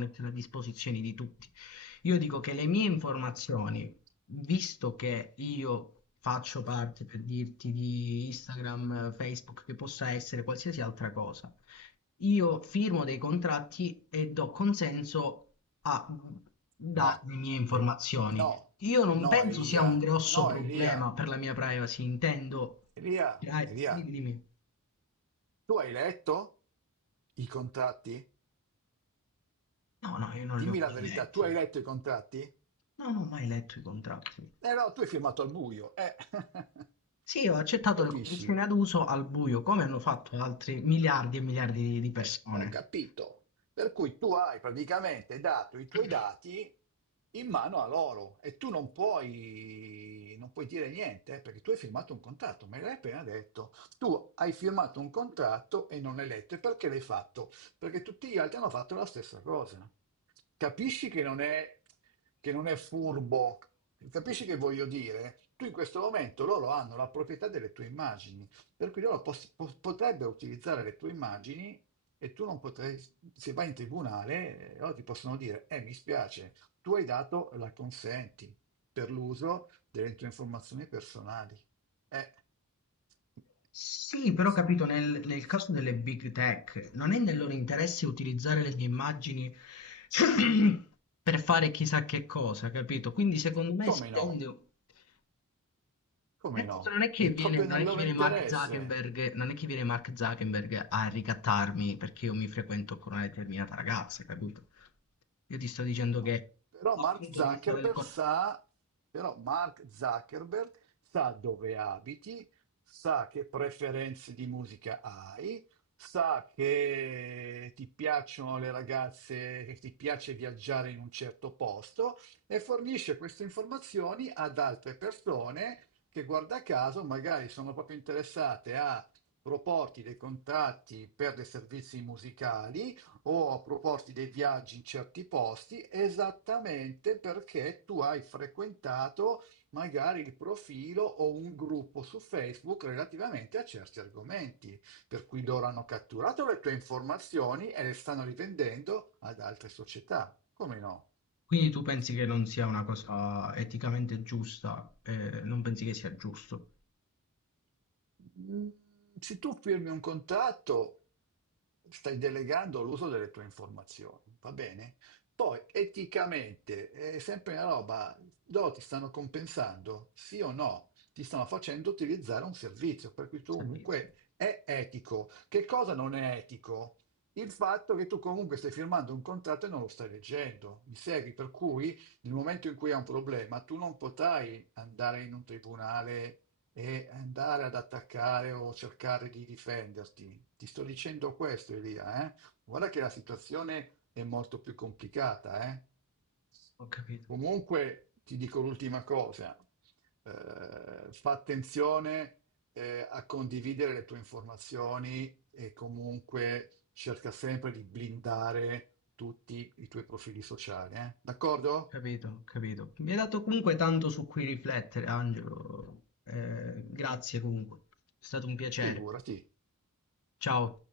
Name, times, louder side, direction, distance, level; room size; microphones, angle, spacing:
voice 1, 0.0-1.3 1.6-3.9 4.3-5.9 6.2-9.4 9.7-11.4 11.7-11.9 12.2-15.4 15.8-16.4 16.8-18.5 18.8-22.7 23.4-24.4 30.0-30.8 31.0-31.2 33.0-34.5 37.3-42.7 83.7-90.9 91.3-94.5 96.8-104.5 105.5-106.4 107.4-107.9 151.5-156.6 173.6-173.7 196.8-197.2 212.0-216.0 216.3-217.8 218.2-219.0 220.4-220.7, left 5 dB, 85° left, 0.6 m, -31 dB
voice 2, 19.2-19.9 20.3-21.0 23.0-24.0 25.7-26.5 27.4-28.2 30.6-32.5 34.6-36.8 38.0-38.5 42.2-42.3 42.5-43.4 43.8-46.7 47.3-59.9 60.6-61.8 62.4-63.6 64.0-71.8 72.2-73.1 73.4-78.5 79.0-81.6 82.1-82.3 93.8-94.3 96.4-96.9 97.2-98.9 106.7-108.6 109.1-110.7 111.1-112.5 112.9-115.6 116.0-125.8 126.1-129.0 129.5-150.3 150.6-151.0 158.2-158.8 159.2-160.9 161.9-164.2 164.4-174.1 174.4-176.9 177.4-186.3 186.8-193.9 194.2-195.8 196.5-196.7 197.3-198.0 198.3-199.6 200.3-202.3 202.8-206.7 207.0-208.8 209.2-211.9 218.8-219.4, right 7 dB, 65° right, 0.4 m, -35 dB
6.6 x 5.6 x 2.9 m
head